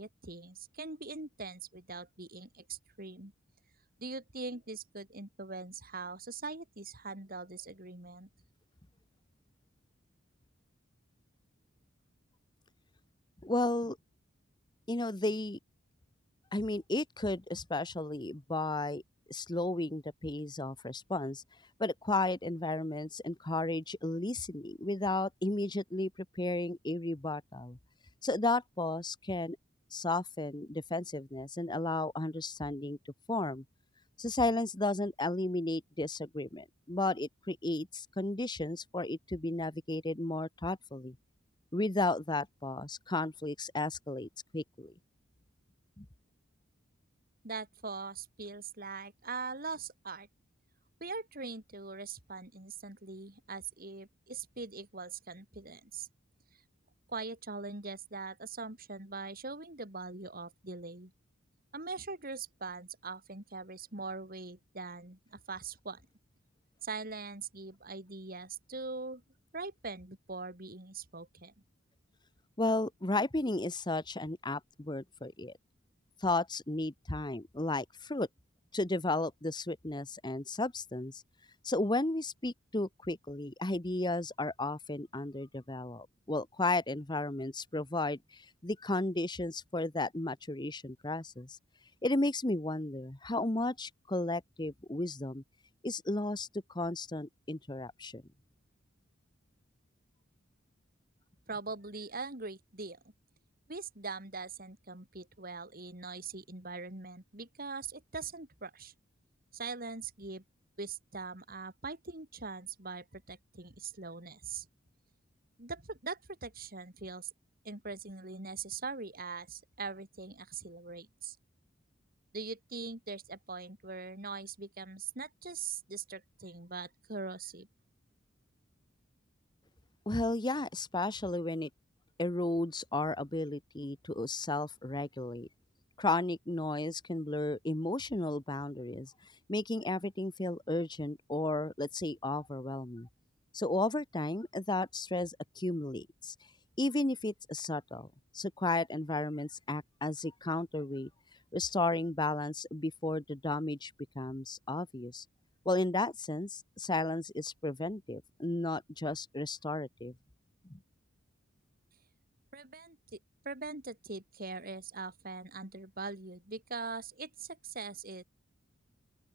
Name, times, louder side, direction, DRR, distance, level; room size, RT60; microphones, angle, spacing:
voice 1, 0.0-3.3 4.0-8.3 47.4-50.3 51.0-56.1 57.1-61.1 61.7-66.0 66.8-69.2 69.5-71.5 101.5-103.0 103.7-108.9 109.5-110.4 110.8-114.7 115.6-117.3 117.6-121.4 122.3-127.7 162.5-163.2 163.4-168.2, right 4 dB, 45° right, 3.8 m, -42 dB
voice 2, 13.4-14.0 14.9-15.6 16.5-19.0 19.3-21.4 21.8-27.8 28.2-29.6 29.9-33.0 33.3-33.6 34.2-41.2 41.7-44.9 46.0-46.1 72.6-75.5 76.2-78.3 78.7-81.2 81.6-91.6 92.0-95.4 95.8-98.2 130.1-131.7 132.2-135.5 136.0-143.1 143.5-146.3 146.8-148.1 148.3-151.1 151.5-155.2 155.6-160.1, left 2 dB, 20° left, 1.1 m, -34 dB
open air
head